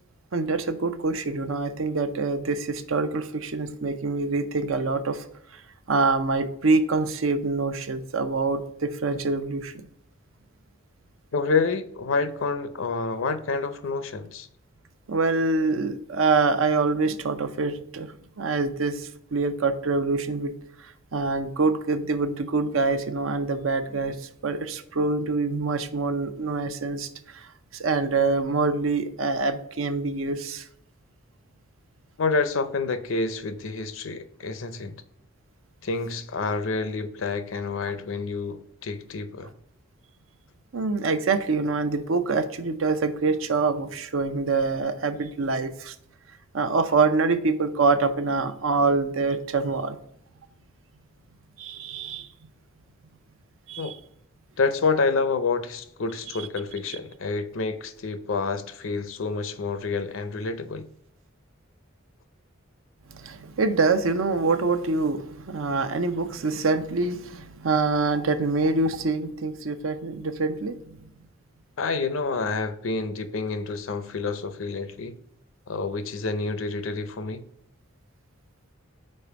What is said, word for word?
And that's a good question. You know, I think that uh, this historical fiction is making me rethink a lot of uh, my preconceived notions about the French Revolution. So really, what, con- uh, what kind of notions? Well, uh, I always thought of it as this clear-cut revolution with uh, good, the, with the good guys, you know, and the bad guys. But it's proven to be much more nuanced and uh, morally uh, ambiguous. Well, that's often the case with the history, isn't it? Things are rarely black and white when you dig deeper. Mm, exactly, you know, and the book actually does a great job of showing the everyday lives uh, of ordinary people caught up in uh, all the turmoil. Oh, that's what I love about his good historical fiction. It makes the past feel so much more real and relatable. It does, you know. What about you? Uh, any books recently uh, that made you see things different, differently? Ah, you know, I have been dipping into some philosophy lately, uh, which is a new territory for me.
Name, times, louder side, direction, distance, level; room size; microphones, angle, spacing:
voice 1, 0.3-9.9 15.1-30.7 40.7-46.0 46.3-50.0 51.6-52.3 53.7-54.0 56.4-56.5 63.1-71.1, right 3 dB, 85° right, 0.6 m, -25 dB
voice 2, 11.3-14.5 32.2-35.0 35.8-39.5 53.8-53.9 54.6-60.9 71.8-75.2 75.7-77.4, left 4 dB, 75° left, 0.6 m, -28 dB
5.5 x 4.3 x 4.5 m
head